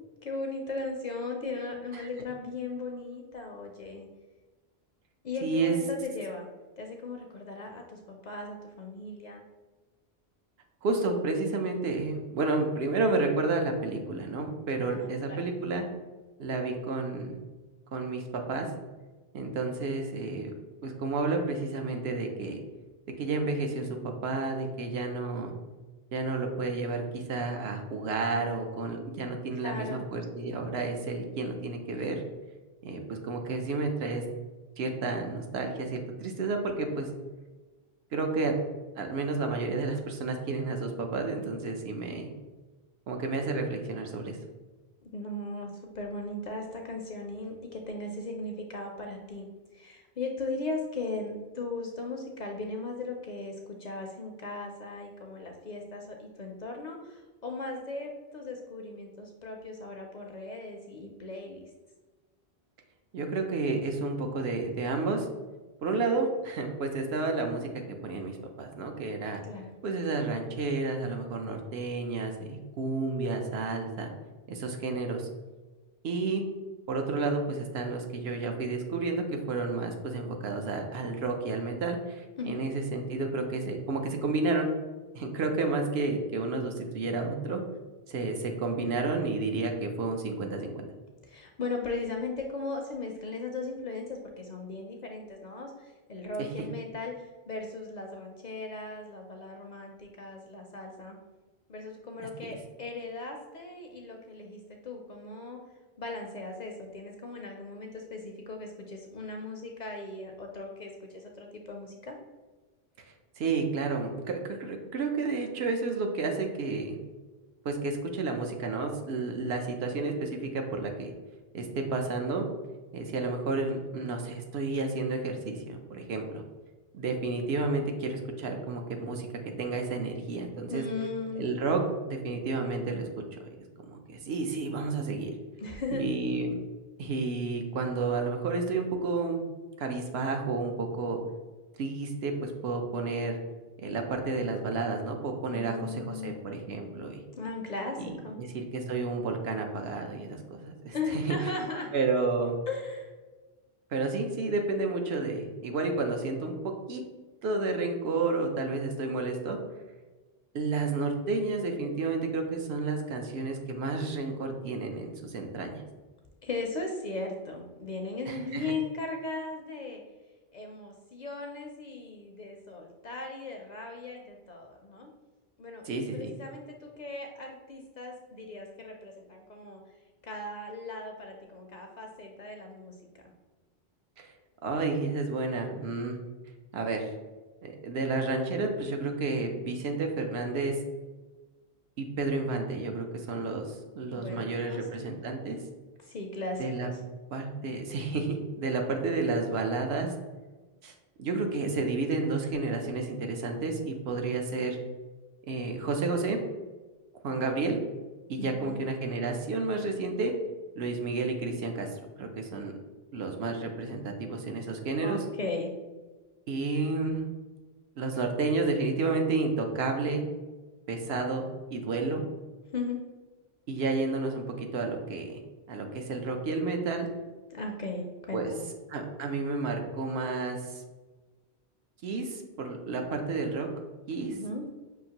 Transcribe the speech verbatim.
Qué bonita canción, tiene una, una letra bien bonita, oye. ¿Y en qué Sí, momento te es lleva? Te hace como recordar a, a tus papás, a tu familia. justo, precisamente, eh, bueno, primero me recuerda a la película, ¿no? Pero Ajá, esa claro. película la vi con con mis papás. Entonces, eh, pues, como habla precisamente de que de que ya envejeció su papá, de que ya no ya no lo puede llevar quizá a jugar o con ya no tiene la misma Claro. fuerza y ahora es él quien lo tiene que ver, eh, pues, como que sí me trae cierta nostalgia, cierta tristeza, porque, pues, creo que al menos la mayoría de las personas quieren a sus papás, entonces sí me como que me hace reflexionar sobre eso. No, súper bonita esta canción y, y que tenga ese significado para ti. Oye, ¿tú dirías que tu gusto musical viene más de lo que escuchabas en casa y como en las fiestas o- y tu entorno, o más de tus descubrimientos propios ahora por redes y, y playlists? Yo creo que es un poco de de ambos. Por un lado, pues estaba la música que ponían mis papás, ¿no? Que era, Claro. pues, esas rancheras, a lo mejor norteñas, eh, cumbia, salsa, esos géneros. Y por otro lado, pues están los que yo ya fui descubriendo que fueron más, pues, enfocados a al rock y al metal. En ese sentido, creo que se como que se combinaron. Creo que más que que uno sustituyera a otro, se se combinaron y diría que fue un cincuenta cincuenta. Bueno, precisamente cómo se mezclan esas dos influencias, porque son bien diferentes, ¿no? El rock y el Sí, metal versus las rancheras, las baladas románticas, la salsa, versus como lo así que es. heredaste y lo que elegiste tú. ¿Cómo balanceas eso? ¿Tienes como en algún momento específico que escuches una música y otro que escuches otro tipo de música? Sí, claro. Cre cre cre creo que de hecho eso es lo que hace que, pues, que escuche la música, ¿no? S la situación específica por la que esté pasando, eh, si a lo mejor, no sé, estoy haciendo ejercicio, por ejemplo, definitivamente quiero escuchar como que música que tenga esa energía. Entonces, Mm. el rock definitivamente lo escucho y es como que sí, sí, vamos a seguir. Y y cuando a lo mejor estoy un poco cabizbajo, un poco triste, pues puedo poner, eh, la parte de las baladas, ¿no? Puedo poner a José José, por ejemplo, y Ah, un y clásico. decir que soy un volcán apagado y esas cosas, este, pero pero sí, sí, depende mucho de igual y cuando siento un poquito de rencor o tal vez estoy molesto, las norteñas definitivamente creo que son las canciones que más rencor tienen en sus entrañas. Eso es cierto, vienen es bien cargadas de emociones y de soltar y de rabia y de todo, ¿no? Bueno, Sí, sí, sí. precisamente tú, ¿qué artistas dirías que representan como cada lado para ti, como cada faceta de la música? Ay, esa es buena. Mm, a ver, eh, de las rancheras, pues yo creo que Vicente Fernández y Pedro Infante, yo creo que son los los mayores Buenos, representantes. sí, De la clásicos. parte sí, de la parte de las baladas, yo creo que se divide en dos generaciones interesantes y podría ser, eh, José José, Juan Gabriel y ya como que Ujú. una generación más reciente, Luis Miguel y Cristian Castro. Creo que son los más representativos en esos géneros. Ok. Y, mm, los norteños definitivamente Intocable, Pesado y Duelo. Y ya yéndonos un poquito a lo que a lo que es el rock y el metal, Ok, cuéntame. pues, a a mí me marcó más Kiss, por la parte del rock, Kiss, Ujú.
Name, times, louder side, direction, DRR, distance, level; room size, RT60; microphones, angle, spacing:
voice 1, 0.2-4.1 5.2-6.5 6.8-9.4 14.8-15.4 29.6-30.0 45.1-49.5 49.7-61.6 69.5-69.7 82.4-82.6 91.2-101.2 101.7-105.6 106.0-112.2 130.7-131.5 135.6-136.0 145.5-146.4 147.3-148.0 148.2-148.4 150.9-151.9 152.7-153.1 166.4-170.0 170.5-175.1 175.6-175.8 176.1-179.8 180.2-183.0 194.1-194.8 196.0-197.0 208.4-208.8 215.0-215.7 222.7-223.0 227.5-228.7 234.2-234.6, left 3 dB, 55° left, 2 dB, 0.5 m, -37 dB
voice 2, 5.4-5.7 10.8-15.8 16.4-17.4 17.9-18.7 19.3-20.5 20.8-22.6 23.2-25.5 26.1-32.2 32.8-34.2 34.8-37.1 38.1-38.5 38.9-42.3 43.1-44.4 63.1-65.3 65.8-67.7 68.0-69.4 69.8-74.1 74.5-75.3 76.0-76.4 76.9-84.7 85.1-87.6 88.1-90.7 96.4-96.7 102.2-102.6 113.4-117.0 117.6-121.1 121.5-122.4 122.9-126.4 126.9-129.3 129.6-130.8 131.4-131.8 132.1-133.1 133.9-134.0 134.3-135.3 135.9-136.5 137.0-139.4 139.8-141.2 141.8-143.4 143.8-147.2 148.0-151.4 151.9-152.6 153.9-156.5 156.9-157.0 157.4-159.6 160.5-165.8 168.3-168.7 175.8-176.3 184.2-184.3 184.6-186.2 186.7-187.1 187.6-190.8 192.0-195.6 196.6-196.9 197.3-200.1 200.8-200.9 201.2-204.8 205.5-206.4 207.2-207.8 208.3-210.3 210.8-211.9 212.2-212.7 213.1-215.2 216.5-217.3 218.0-220.2 220.9-222.2 223.7-225.4 225.7-227.1 228.3-228.5 228.9-230.8 232.0-233.7 234.1-234.4, right 3 dB, 80° right, 4 dB, 0.9 m, -31 dB
5.8 x 2.6 x 2.8 m, 1.2 s
omnidirectional pair, 1.1 m